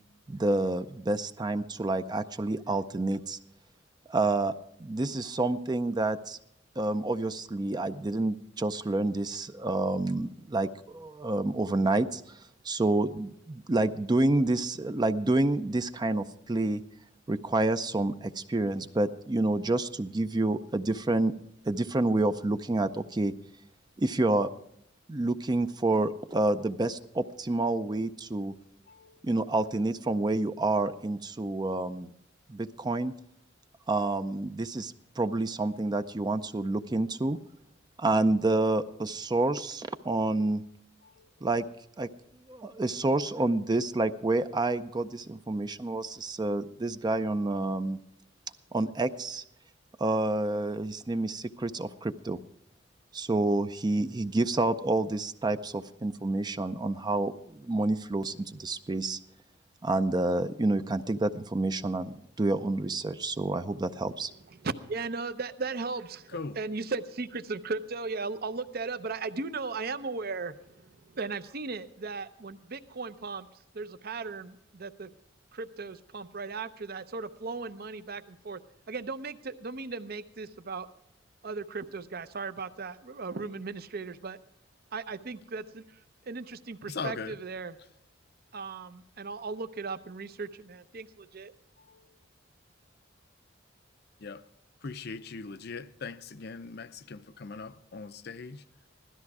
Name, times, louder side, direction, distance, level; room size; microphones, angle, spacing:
voice 1, 0.3-3.4 4.1-4.5 4.8-6.4 6.8-12.4 12.6-16.8 17.3-21.3 21.7-23.3 24.0-24.5 25.1-28.5 29.2-32.1 32.5-33.1 33.9-37.4 38.0-40.6 41.4-41.6 42.0-42.1 42.5-48.0 48.7-49.4 50.0-52.4 53.1-59.2 59.8-64.3, right 2 dB, 20° right, 0.5 m, -28 dB
voice 2, 28.9-29.3 41.2-41.3 66.3-66.6 86.9-87.4 91.9-92.0 94.2-94.4 94.8-98.6, left 4 dB, 60° left, 0.6 m, -40 dB
voice 3, 64.6-70.8 71.1-73.5 73.7-75.1 75.5-78.6 78.9-80.9 81.4-84.4 84.9-85.8 86.3-87.8 88.5-91.5, right 4 dB, 55° right, 0.7 m, -37 dB
16.5 x 13.0 x 4.8 m
head